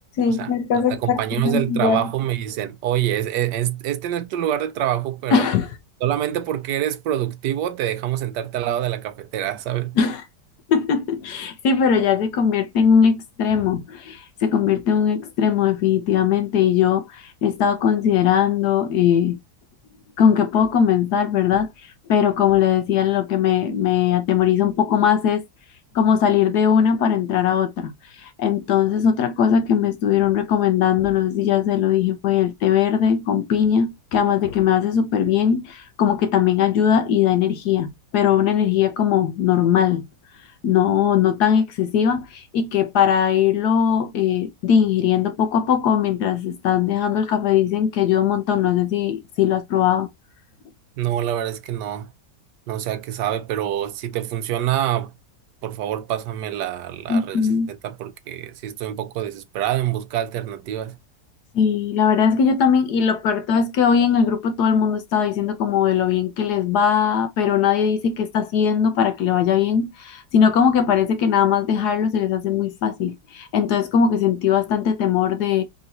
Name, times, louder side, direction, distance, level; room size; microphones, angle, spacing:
voice 1, 0.2-2.1 5.3-5.7 10.0-10.2 10.7-19.4 20.2-21.7 22.1-25.4 25.9-40.0 40.6-50.1 57.1-57.7 61.5-75.6, left 8 dB, 70° left, 1.2 m, -20 dB
voice 2, 0.9-5.5 6.0-10.0 51.0-52.1 52.7-55.1 55.6-61.0, right 11 dB, 75° right, 1.2 m, -26 dB
3.7 x 3.1 x 3.9 m
omnidirectional pair, 1.9 m